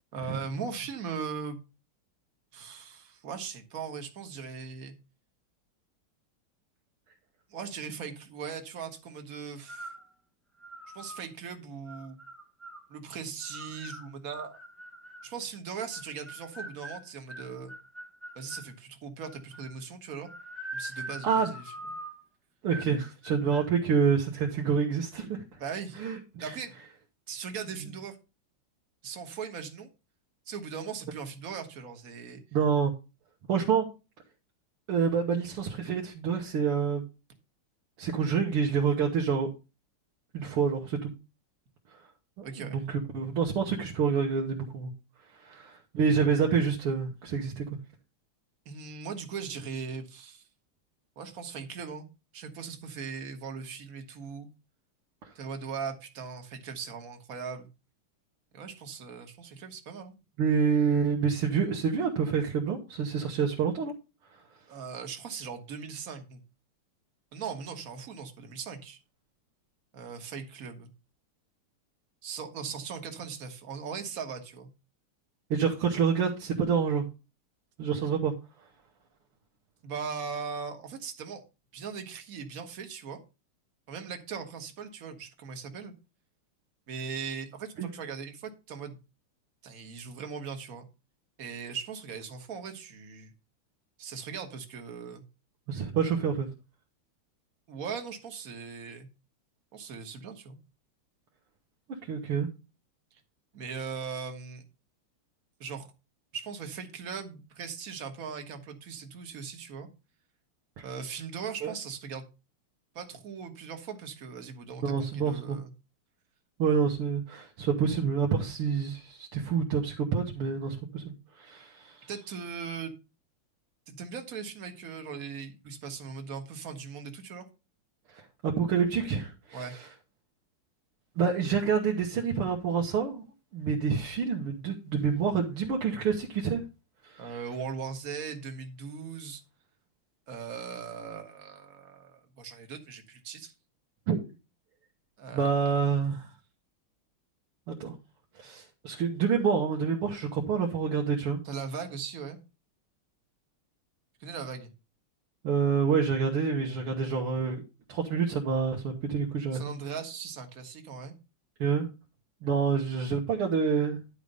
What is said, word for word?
Euh, mon film, euh, pff, ouais, je sais pas, en vrai, je pense, je dirais. Moi, je dirais Fight Club. Ouais, tu vois, un truc en mode. euh, pff, Je pense Fight Club ou Le Prestige ou Mona. Je pense film d'horreur, si tu regardes plusieurs fois, au bout d'un moment, c'est en mode. euh, Vas-y, ça fait plus trop peur, t'as plus trop d'émotions, tu vois, alors. Même si de base, j'aime bien les Ah, films. ok. Tu viens de me rappeler que cette catégorie existe. Bah oui. Mais après, si tu regardes des films d'horreur cent fois, imaginons, tu sais, au bout d'un moment, c'est plus un film d'horreur, tu vois, genre, c'est. Non. Franchement, euh, ma, ma licence préférée de film d'horreur, c'est euh, c'est Conjuring et je l'ai regardé genre une fois, genre, c'est tout. Ok, ouais. Donc, euh, non, c'est pas un truc que je peux regarder beaucoup. Mais j'avais zappé juste euh, que ça existait, quoi. Hum, Moi, du coup, ouais, je dirais. Moi, je pense Fight Club, hein. Chaque fois, ça se refait voir le film et tout. T'es en mode, ouais, putain, Fight Club, c'est vraiment incroyable. Et ouais, je pense, euh, je pense Fight Club, c'est pas mal, hein. Mais, mais c'est vieux, c'est vieux un peu Fight Club, non? C'est c'est sorti il y a super longtemps, non? Euh, je crois que c'est genre deux mille cinq. donc- Non, mais non, je suis un fou, non, c'est pas deux mille cinq. Euh, Fight Club. Sor- non, sorti en quatre-vingt-dix-neuf. En, en vrai, ça va, tu vois. Et genre, quand je le regarde, c'est pas dérangeant. Genre, ça se voit pas. Bah, en fait, c'est tellement bien écrit et bien fait, tu vois. Enfin, même l'acteur principal, tu vois, je sais plus comment il s'appelle. Mais en fait, une fois que tu regardes une fois, t'es en mode, putain, il joue vraiment bien, tu vois. Et je pense, regarder cent fois, en vrai, tu. Ça se regarde parce que. Ça fait pas chauffer, en fait. Ouais, non, je pense que c'est. Je pense que c'est c'est bien, tu vois. Ok, ok. Mais, euh, genre, je pense, ouais, Fight Club, Prestige, un peu avec un plot twist et tout, c'est aussi, tu vois. Euh, film d'horreur, je pense, Ouais. ça se regarde pas trop euh, plusieurs fois parce que, vas-y, bon, dans t'as Non, c'est compris le. mort, c'est mort. Ouais, non, c'est c'est pas possible. À part si, si t'es fou ou t'es un psychopathe, mais non, c'est pas possible. Peut-être. euh, T'aimes bien, tous les films avec, euh, genre, les... où il se passe en mode un peu fin du monde et tout, tu vois? Apocalyptique? Ouais. Bah, j'ai regardé des séries par rapport à ça, mais des films de, de mémoire. Dis-moi quelques classiques, vite fait. Euh, World War Z, deux mille douze. Euh... Bon, j'en ai d'autres, mais j'ai plus le titre. Euh... Bah, attends. Parce que de mémoire, hein, de mémoire, je crois pas l'avoir regardé, tu vois. T'as La Vague aussi, ouais. Tu connais La Vague? Euh, ouais, j'ai regardé, mais j'ai regardé genre euh, trente minutes, ça m'a ça m'a pété les couilles, j'ai San arrêté. Andreas aussi, c'est un classique en vrai. Ok. Non, je- j'aime pas regarder.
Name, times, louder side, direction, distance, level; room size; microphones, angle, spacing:
voice 1, 0.1-1.6 2.5-4.9 7.5-9.9 10.9-12.2 12.9-14.6 15.2-17.7 18.3-20.3 20.7-21.6 25.6-26.0 26.4-26.7 27.3-28.2 29.0-29.9 30.5-32.4 42.4-42.8 48.6-50.4 51.2-52.1 52.3-54.5 55.3-57.7 58.5-60.1 64.7-66.4 67.3-69.0 69.9-70.9 72.2-74.7 79.8-81.4 81.7-83.2 83.9-85.9 86.9-89.0 89.6-90.9 91.4-93.3 94.0-95.2 97.7-99.1 99.7-100.6 103.5-104.6 105.6-105.9 106.3-109.9 110.8-112.2 112.9-115.7 122.1-123.0 123.9-127.5 129.5-129.7 137.2-139.4 140.3-143.5 145.2-145.8 151.4-152.4 154.2-154.7 159.5-161.1, right 6 dB, 45° right, 1.7 m, -39 dB
sound 1, 9.7-10.1 10.6-11.2 11.9-12.9 13.4-15.3 15.9-18.7 19.2-19.8 20.3-22.2 22.7-23.0 23.2-23.7, right 1 dB, ahead, 0.5 m, -43 dB
voice 2, 22.6-25.6 26.0-26.6 32.5-32.9 33.5-33.8 34.9-37.1 38.0-39.5 40.3-41.1 42.4-44.9 45.4-47.6 60.4-63.9 75.5-77.0 77.8-78.3 87.8-87.9 95.7-96.5 102.0-102.5 110.8-110.9 111.6-111.7 114.8-115.6 116.6-122.0 128.1-129.9 131.2-133.3 133.5-136.6 137.0-137.2 144.1-144.2 145.3-146.3 147.7-148.0 148.4-151.4 155.4-157.6 157.9-159.6 161.6-161.9 162.4-164.0, right 6 dB, 80° right, 2.2 m, -27 dB
11.0 x 5.0 x 5.4 m
omnidirectional pair, 2.4 m